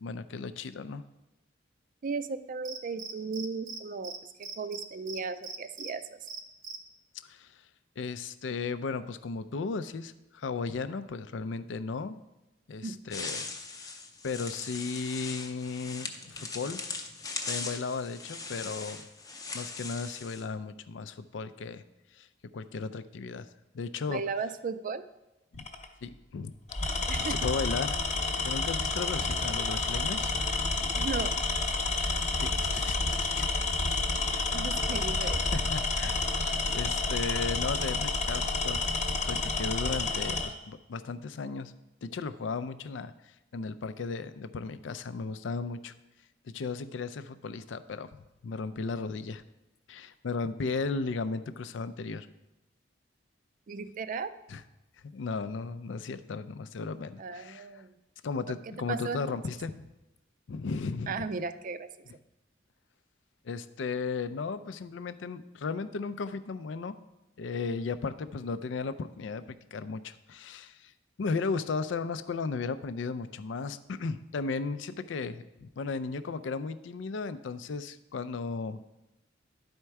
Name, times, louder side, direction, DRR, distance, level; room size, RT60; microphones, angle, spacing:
voice 1, 0.0-1.0 7.3-7.6 8.0-12.2 12.7-14.0 14.2-16.8 17.5-19.0 19.5-21.8 22.1-22.3 22.5-23.5 23.7-24.2 25.5-25.7 26.0-26.5 27.2-28.0 28.4-30.3 32.4-33.7 35.2-38.8 39.3-41.7 42.0-45.9 46.4-49.4 49.9-52.3 54.5-54.6 55.0-57.7 58.2-59.9 60.5-61.2 63.4-67.0 67.4-70.9 71.2-78.8, left 4 dB, 75° left, 12 dB, 0.4 m, -35 dB
voice 2, 2.0-6.3 12.8-12.9 24.1-25.0 27.1-27.4 30.9-31.3 34.5-35.4 53.7-54.3 57.2-58.0 58.5-59.4 61.1-62.1, right 4 dB, 45° right, 12 dB, 0.4 m, -36 dB
Cricket, 2.7-3.8 4.0-4.2 4.4-5.9 6.3-6.8, right 6 dB, 80° right, 0.8 m, -40 dB
sound 1, 13.1-20.4, left 4 dB, 20° left, 0.6 m, -39 dB
Tools, 25.5-25.8 26.7-40.5, left 3 dB, 35° left, 1.0 m, -29 dB
11.0 x 4.4 x 4.6 m, 0.96 s
head